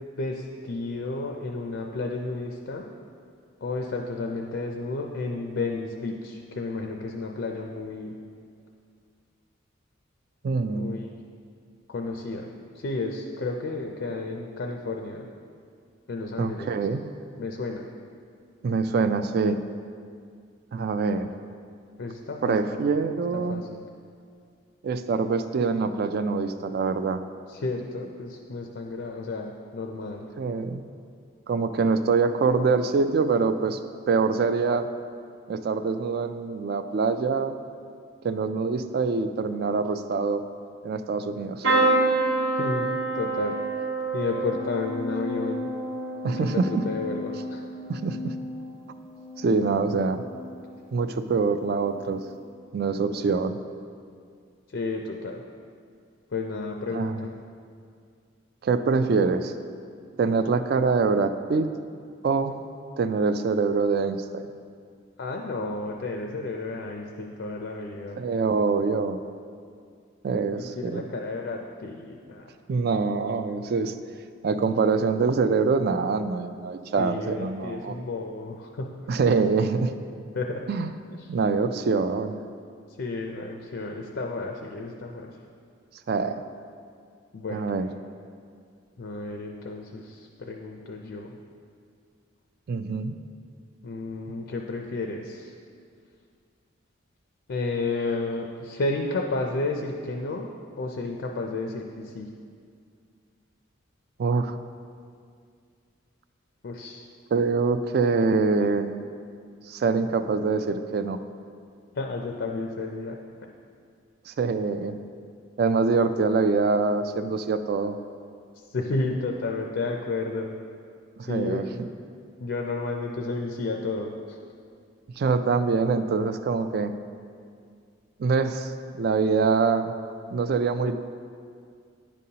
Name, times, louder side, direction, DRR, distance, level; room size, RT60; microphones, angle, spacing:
voice 1, 0.2-2.9 3.6-8.2 10.7-11.1 11.9-12.5 12.7-15.3 16.1-17.0 17.4-17.9 22.0-22.8 23.3-23.8 27.5-30.3 42.6-43.6 44.1-45.7 46.2-47.6 54.7-55.4 56.3-57.3 65.2-68.2 70.6-72.4 77.0-78.9 80.3-80.6 81.1-81.3 83.0-85.4 87.3-87.7 89.0-91.4 93.8-95.5 97.5-100.5 100.8-102.3 106.6-107.1 112.0-113.2 118.7-120.5 121.2-121.7 122.4-124.4, left 3 dB, 60° left, 2 dB, 0.4 m, -32 dB
voice 2, 10.4-11.0 16.4-17.0 18.6-19.6 20.7-21.3 22.4-23.6 24.8-27.2 30.4-30.8 31.5-33.8 34.1-34.9 35.5-37.5 38.2-40.4 40.8-41.7 46.2-46.8 47.9-48.3 49.4-50.2 50.9-52.2 52.7-53.6 56.9-57.2 58.6-59.5 60.2-61.7 62.2-62.5 63.0-64.4 68.2-69.2 70.2-71.0 72.7-73.9 74.4-78.0 79.1-79.9 80.7-80.9 81.3-82.4 86.1-86.4 87.5-87.9 92.7-93.1 104.2-104.6 107.3-109.0 109.7-111.2 114.3-115.0 115.6-118.0 121.2-121.7 125.2-126.9 128.2-128.7 129.0-129.9 130.3-131.0, right 4 dB, 50° right, 10 dB, 0.3 m, -24 dB
sound 1, 41.6-49.5 49.9-50.5 51.7-51.9 52.2-52.3, right 2 dB, 85° right, 1.3 m, -28 dB
9.9 x 5.3 x 2.8 m, 2.2 s
head